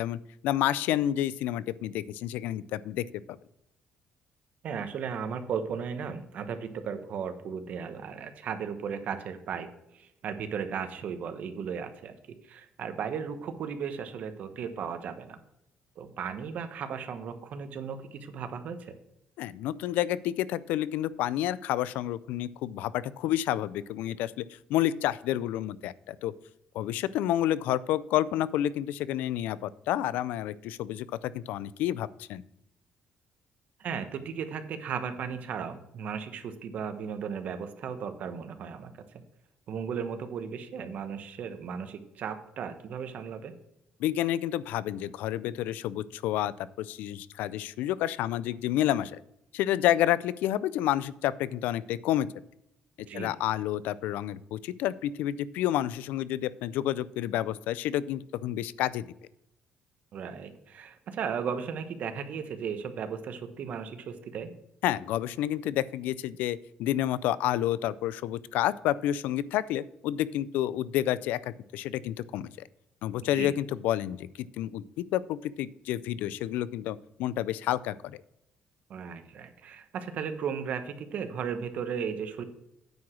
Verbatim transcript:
যেমন 'the Martian' যেই সিনেমাটি আপনি দেখেছেন সেখানে কিন্তু আপনি দেখতে পাবেন। হ্যাঁ, আসলে আমার কল্পনায় না আধা-বৃত্তাকার ঘর, পুরো দেয়াল আর ছাদের উপরে কাচের পাইপ আর ভিতরে গাছ, শৈবাল এইগুলোই আছে আরকি। আর বাইরের রুক্ষ পরিবেশ আসলে তো টের পাওয়া যাবে না। তো পানি বা খাবার সংরক্ষণের জন্য কি কিছু ভাবা হয়েছে? হ্যাঁ, নতুন জায়গায় টিকে থাকতে হলে কিন্তু পানি আর খাবার সংরক্ষণ নিয়ে খুব ভাবাটা খুবই স্বাভাবিক এবং এটা আসলে মৌলিক চাহিদাগুলোর মধ্যে একটা। তো ভবিষ্যতে মঙ্গলে ঘর প কল্পনা করলে কিন্তু সেখানে নিরাপত্তা, আরাম আর একটু সবুজের কথা কিন্তু অনেকেই ভাবছেন। হ্যাঁ, তো টিকে থাকতে খাবার, পানি ছাড়াও মানসিক স্বস্তি বা বিনোদনের ব্যবস্থাও দরকার মনে হয় আমার কাছে। মঙ্গলের মতো পরিবেশে মানুষের মানসিক চাপটা কিভাবে সামলাবে? বিজ্ঞানীরা কিন্তু ভাবেন যে ঘরের ভেতরে সবুজ ছোঁয়া, তারপর সৃজনশীল কাজের সুযোগ আর সামাজিক যে মেলামেশা, সেটার জায়গা রাখলে কি হবে যে মানসিক চাপটা কিন্তু অনেকটাই কমে যাবে। জি। এছাড়া আলো, তারপরে রঙের বৈচিত্র্য আর পৃথিবীর যে প্রিয় মানুষের সঙ্গে যদি আপনার যোগাযোগের ব্যবস্থা হয়, সেটাও কিন্তু তখন বেশ কাজে দিবে। রাইট। আচ্ছা, গবেষণায় কি দেখা গিয়েছে যে এসব ব্যবস্থা সত্যিই মানসিক স্বস্তি দেয়? হ্যাঁ, গবেষণায় কিন্তু দেখা গিয়েছে যে দিনের মতো আলো, তারপর সবুজ কাজ বা প্রিয় সঙ্গীত থাকলে উদ্বেগ কিন্তু উদ্বেগ আর যে একাকিত্ব সেটা কিন্তু কমে যায়। জি। নভোচারীরা কিন্তু বলেন যে কৃত্রিম উদ্ভিদ বা প্রকৃতিক যে ভিডিও সেগুলো কিন্তু মনটা বেশ হালকা করে। Right, right. আচ্ছা, তাহলে ক্রোম গ্রাফিটিতে ঘরের ভেতরে এই যে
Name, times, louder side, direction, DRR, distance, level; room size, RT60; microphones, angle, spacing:
voice 1, 0.0-3.4 19.4-24.4 24.7-26.3 26.7-32.4 44.0-49.2 49.5-52.3 53.1-59.1 64.8-72.7 73.0-78.2, left 12 dB, 90° left, 18 dB, 0.3 m, -29 dB
voice 2, 4.6-9.7 9.9-12.1 12.4-15.4 16.0-18.9 33.8-39.2 39.7-43.5 53.1-53.3 60.1-64.5 73.3-73.5 78.9-82.4, right 7 dB, 65° right, 9 dB, 1.0 m, -36 dB
9.3 x 4.8 x 6.2 m, 0.82 s
cardioid pair, 105°, 3 cm